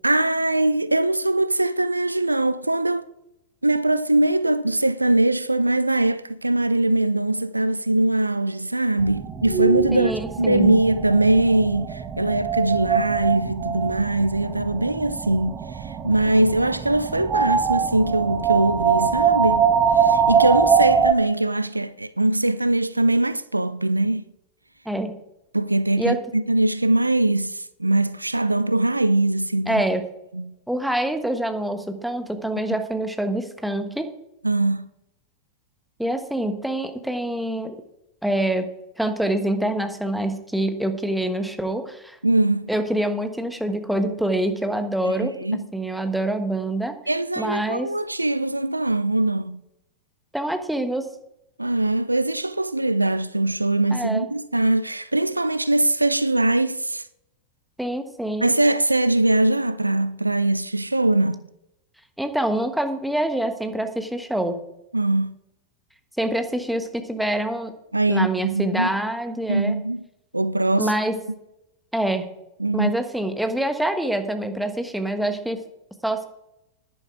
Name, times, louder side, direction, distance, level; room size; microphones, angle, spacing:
voice 1, 0.0-3.1 3.6-10.1 10.4-19.7 19.9-24.2 25.5-29.8 30.3-30.5 34.4-34.8 42.2-42.7 45.0-45.7 47.1-49.6 51.6-57.0 58.4-61.5 64.9-65.3 67.9-68.9 69.5-70.0 70.3-70.9 72.6-72.9, right 2 dB, 85° right, 0.4 m, -22 dB
sound 1, 9.0-21.1, right 7 dB, 30° right, 1.0 m, -23 dB
voice 2, 9.9-10.8 24.8-25.2 26.0-26.2 29.7-30.0 30.7-34.1 36.0-37.7 38.2-38.7 39.0-42.2 42.7-46.9 47.4-47.9 50.3-51.1 53.9-54.2 57.8-58.5 62.2-64.6 66.2-67.7 68.1-69.8 70.8-71.1 71.9-72.2 72.7-75.6 76.0-76.3, right 1 dB, ahead, 1.2 m, -25 dB
10.5 x 10.0 x 4.9 m
figure-of-eight pair, 90°, 0 cm